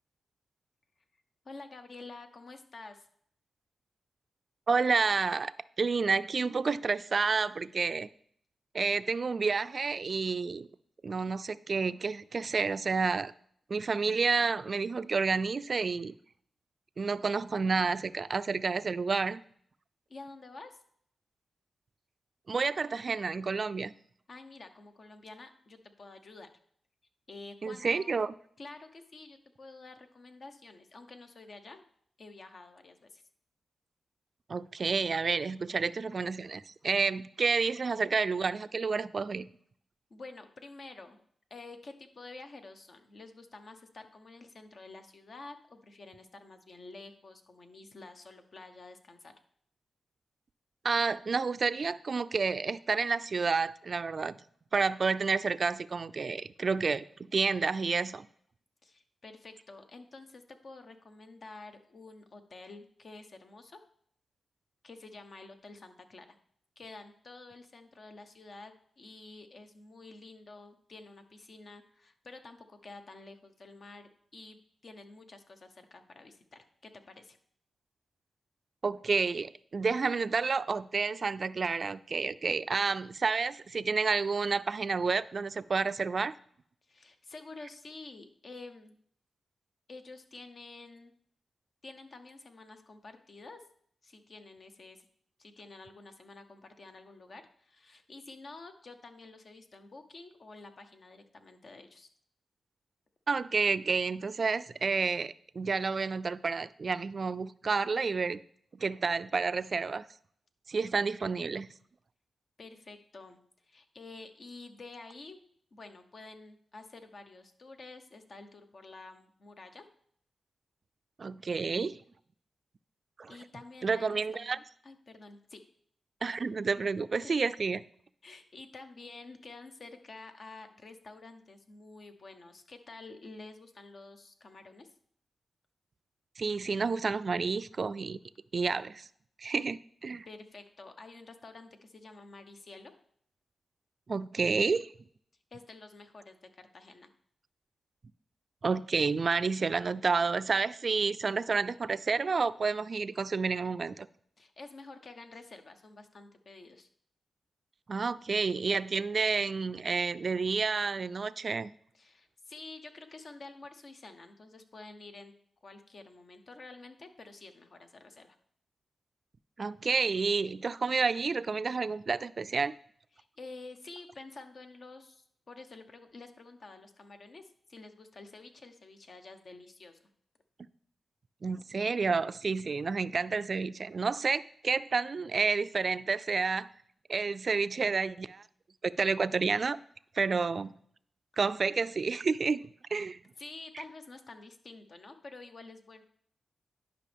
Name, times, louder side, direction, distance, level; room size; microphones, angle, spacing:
voice 1, 1.4-3.1 20.1-20.8 24.3-26.5 27.3-28.2 28.6-31.8 32.2-33.2 40.1-41.2 41.5-49.3 58.8-63.8 64.8-66.3 66.8-74.6 74.8-77.4 86.9-89.0 89.9-91.1 91.8-93.6 94.0-95.1 95.4-102.1 112.6-113.4 113.7-115.4 115.7-119.9 123.3-125.6 127.2-127.4 128.2-134.9 140.3-142.9 145.5-147.1 154.4-156.9 161.9-165.3 165.6-168.4 173.1-180.0 193.0-196.0, left 3 dB, 55° left, 1.0 m, -49 dB
voice 2, 4.7-5.5 5.8-8.1 8.7-10.7 11.0-13.3 13.7-16.1 17.0-19.4 22.5-23.9 27.6-28.3 34.5-39.5 50.8-54.4 54.7-58.3 78.8-86.3 103.3-108.4 108.7-110.0 110.7-111.7 121.2-122.0 123.2-123.3 123.8-124.6 126.2-127.8 136.4-138.2 138.5-139.1 139.4-140.3 144.1-144.9 148.6-154.1 157.9-161.7 169.6-172.7 181.4-186.7 187.1-188.4 188.8-189.8 190.1-190.7 191.4-193.2, right 4 dB, 55° right, 0.3 m, -30 dB
11.0 x 5.3 x 3.5 m
cardioid pair, 65°, 0 cm